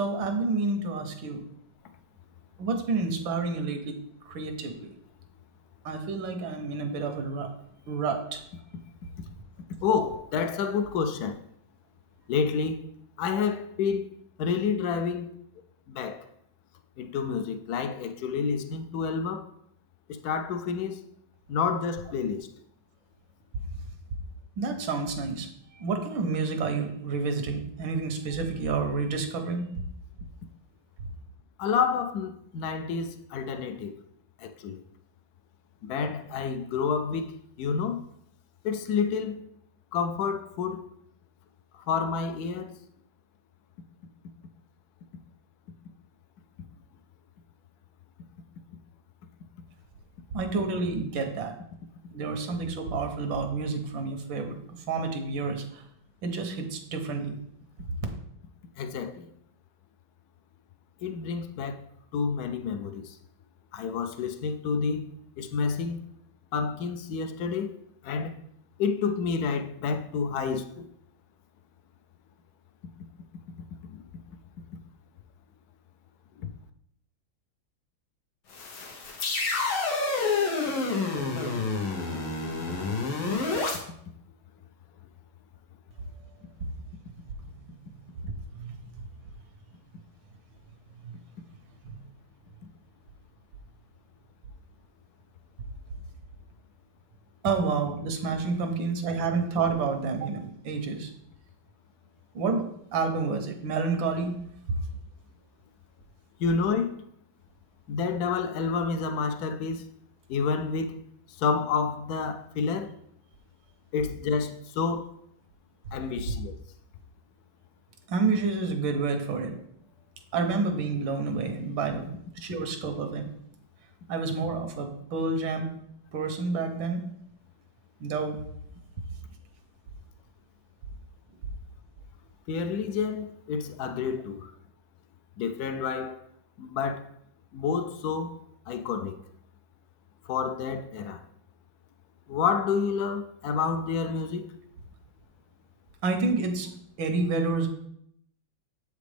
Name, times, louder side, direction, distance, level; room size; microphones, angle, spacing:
voice 1, 0.0-1.4 2.6-3.9 4.3-4.9 5.8-7.5 7.9-8.4 24.6-25.5 25.8-29.6 50.3-51.5 52.1-54.5 54.9-55.6 56.2-57.4 88.6-88.8 91.0-91.1 91.8-92.0 97.4-100.4 100.6-101.1 102.3-102.7 102.9-104.3 118.1-119.5 120.3-122.0 122.4-123.2 124.1-125.7 126.1-127.0 128.0-128.4 146.0-146.7 147.0-147.7, right 4 dB, 85° right, 1.6 m, -29 dB
voice 2, 9.8-11.4 12.3-12.8 13.2-14.1 14.4-15.3 15.9-16.2 17.0-19.4 20.1-21.0 21.5-22.5 31.6-33.9 34.4-34.8 35.8-38.0 38.6-39.4 39.9-40.8 41.9-42.7 58.8-59.3 61.0-61.8 62.1-63.1 63.7-65.0 65.4-66.0 66.5-67.8 68.0-68.3 68.8-70.9 106.4-107.0 107.9-109.9 110.3-111.0 111.4-112.9 113.9-115.1 115.9-116.5 132.5-134.5 135.4-136.2 136.6-137.1 137.5-138.3 138.7-139.1 140.3-141.2 142.3-144.5, left 5 dB, 70° left, 0.9 m, -29 dB
sound 1, 78.5-83.8, left 3 dB, 90° left, 1.9 m, -28 dB
7.6 x 5.0 x 3.3 m
omnidirectional pair, 2.1 m